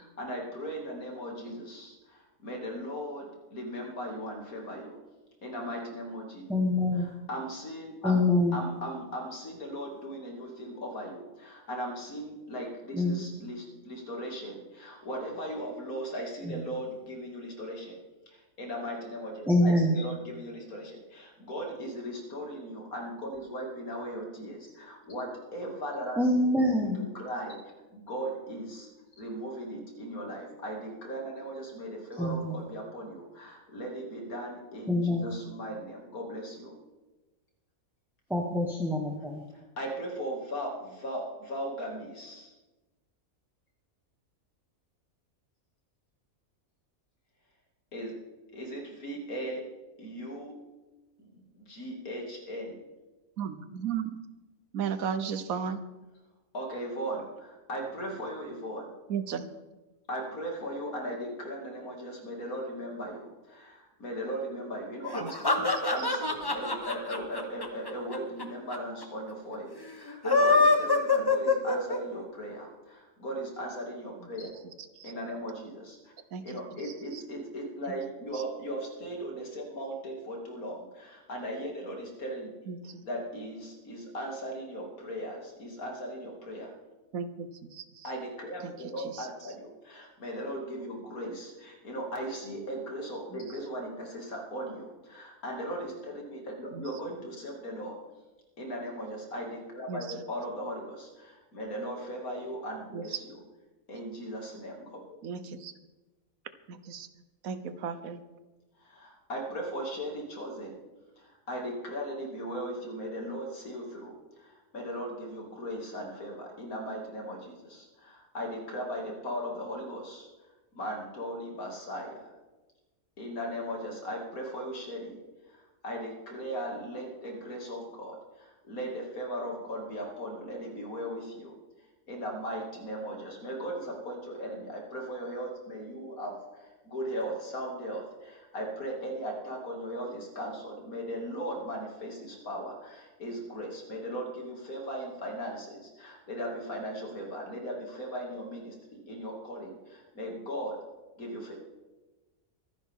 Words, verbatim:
And I pray in the name of Jesus, may the Lord remember you and favor you. In the mighty name of Jesus. Amen. I'm seeing I'm, I'm I'm I'm seeing the Lord doing a new thing over you. And I'm seeing like this Amen. is rest- restoration. Whatever you have lost, I see the Lord giving you restoration. In the mighty name of Jesus, Amen. I see the Lord giving you restoration. God is restoring you and God is wiping away your tears. Whatever that has caused you to cry, God is removing it in your life. I declare in the name of Jesus, may the favor Amen. of God be upon you. Let it be done in Amen. Jesus' mighty name. God bless you. God bless you, man of God. I pray for Val, Val, Valgamis. Is is it V A U G H N? Mm-hmm. Man of God is just Vaughn. Okay, Yvonne. I pray for you, Yvonne. Yes, sir. I pray for you and I declare in the name of Jesus, may the Lord remember you. May the Lord remember you. You know, I'm seeing, I'm seeing a, a, a, a, a word remembrance on your forehead. And God is telling me that God is answering your prayer. God is answering your prayer in the name of Jesus. Thank you. You know, it, it's it's it's like you have you have stayed on the same mountain for too long, and I hear the Lord is telling me that is is answering your prayers. Is answering your prayer. Thank you, Jesus. I declare, may the Lord answer you. May the Lord give you grace. You know, I see a grace of the grace of an intercessor on you, and the Lord is telling me that you're, you're going to serve the Lord. In the name of Jesus, I declare by the power of the Holy Ghost, may the Lord favor you and bless you. In Jesus' name, God. Thank you, sir. Thank you, sir. Thank you, Prophet. I pray for Sherry Chosen. I declare, let it be well with you. May the Lord see you through. May the Lord give you grace and favor in the mighty name of Jesus. I declare by the power of the Holy Ghost, Mantoli Basaya. In the name of Jesus, I pray for you, Sherry. I declare, let the grace of God, let the favor of God be upon you. Let it be well with you. In the mighty name of Jesus. May God disappoint your enemy. I pray for your health. May you have good health, sound health. I pray any attack on your health is cancelled. May the Lord manifest His power, His grace. May the Lord give you favor in finances. Let there be financial favor. Let there be favor in your ministry, in your calling. May God give you favor.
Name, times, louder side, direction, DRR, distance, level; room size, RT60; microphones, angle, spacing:
voice 1, 0.0-5.0 5.4-6.5 7.0-8.2 8.5-18.0 18.3-26.2 26.5-27.6 28.1-28.9 29.2-36.8 39.8-42.5 47.9-48.1 48.5-49.7 50.0-50.6 51.2-52.8 56.5-58.9 60.1-74.5 75.0-76.1 76.4-82.5 83.0-86.7 88.0-97.9 98.6-103.2 103.9-105.0 108.8-110.8 111.2-120.3 120.7-122.3 123.2-125.2 125.5-131.5 132.1-150.8 151.2-151.5, equal, 75° left, 0 dB, 3.0 m, -38 dB
voice 2, 6.5-7.1 8.0-8.6 12.9-13.2 16.4-16.6 19.5-20.0 26.2-27.0 32.2-32.6 34.9-35.3 38.3-39.4, left 1 dB, ahead, 0 dB, 1.2 m, -25 dB
voice 3, 53.4-54.1 54.7-55.8 59.1-59.5 65.2-65.3 65.6-65.7 66.0-66.1 74.2-74.3 74.6-75.1 76.3-77.2 78.3-78.4 82.7-83.0 87.1-88.1 88.6-89.5 93.3-93.4 96.7-96.9 99.9-100.2 102.9-103.2 105.2-105.7 106.7-107.1 107.4-108.2, right 7 dB, 70° right, 11 dB, 1.3 m, -36 dB
sound 1, 65.1-68.4 68.7-68.8 69.0-69.1 70.1-72.2, left 3 dB, 20° left, 1.0 m, -24 dB
23.5 x 10.5 x 3.7 m, 1.2 s
omnidirectional pair, 1.5 m